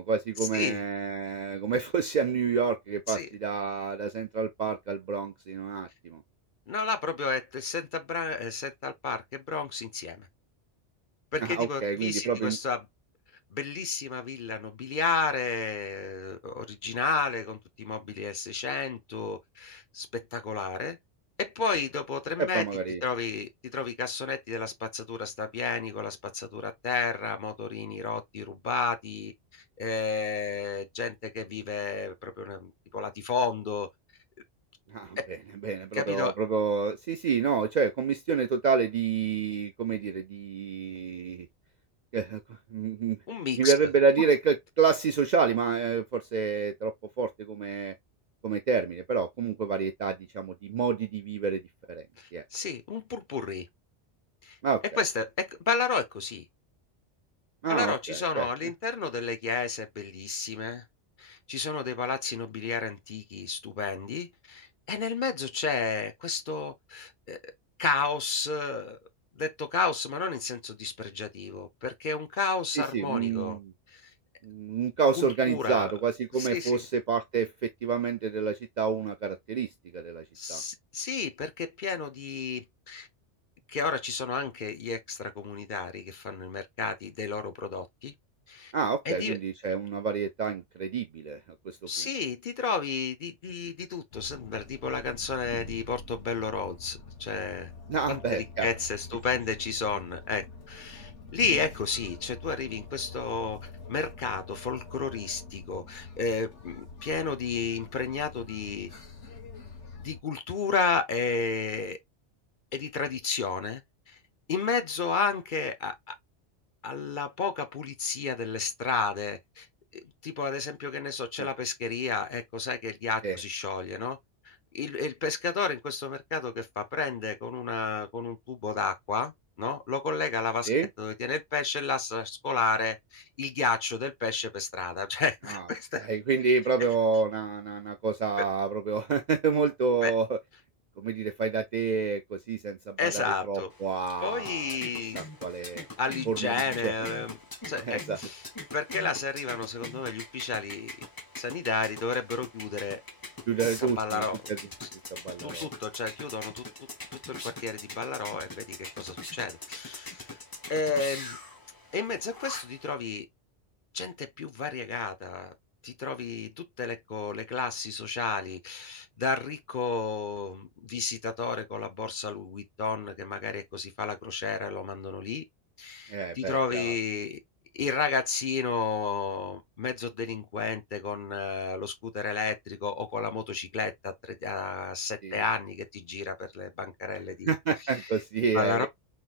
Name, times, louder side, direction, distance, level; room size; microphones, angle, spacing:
voice 1, 0.0-6.2 11.4-12.6 22.4-23.0 34.9-35.2 35.6-41.5 42.1-42.4 42.7-43.2 43.6-47.9 48.4-51.6 51.9-52.0 52.3-52.4 54.6-54.8 57.6-58.5 72.9-73.6 74.4-80.2 80.5-80.6 88.7-91.4 91.7-91.8 97.9-98.7 121.4-121.5 123.2-123.4 130.7-130.9 135.5-135.6 135.9-140.4 141.0-144.8 145.1-145.9 146.3-146.5 146.8-146.9 147.8-148.2 153.5-154.6 155.1-155.7 176.1-176.9 185.2-185.4 187.5-188.9, right 5 dB, 55° right, 0.5 m, -28 dB
voice 2, 6.7-10.3 11.3-12.8 13.5-21.0 21.4-22.6 23.0-33.9 35.2-35.3 35.9-36.3 43.3-43.7 44.2-44.3 52.2-53.7 54.4-54.6 55.0-56.4 57.7-60.8 61.2-67.5 67.8-69.0 69.4-73.6 73.9-74.1 75.2-75.9 76.4-76.8 80.3-83.1 83.7-88.1 88.5-88.7 89.0-89.4 91.9-97.7 98.1-108.9 110.0-112.0 112.7-113.8 114.1-114.2 114.5-116.1 116.8-119.7 119.9-124.2 124.4-129.3 129.6-130.7 131.0-136.1 138.4-138.5 140.0-140.1 143.0-143.7 144.2-145.2 146.0-147.4 147.7-148.5 148.7-150.9 151.4-153.0 153.6-154.4 154.8-154.9 155.4-156.6 157.1-160.4 160.7-161.4 161.9-163.3 163.9-165.5 165.8-175.4 175.8-177.4 177.7-187.5 187.9-188.2 188.5-188.9, left 5 dB, 50° left, 0.8 m, -32 dB
sound 1, 94.1-110.2, left 4 dB, 90° left, 1.6 m, -45 dB
sound 2, 143.7-162.9, left 2 dB, 20° left, 0.8 m, -43 dB
4.2 x 3.9 x 2.4 m
omnidirectional pair, 1.2 m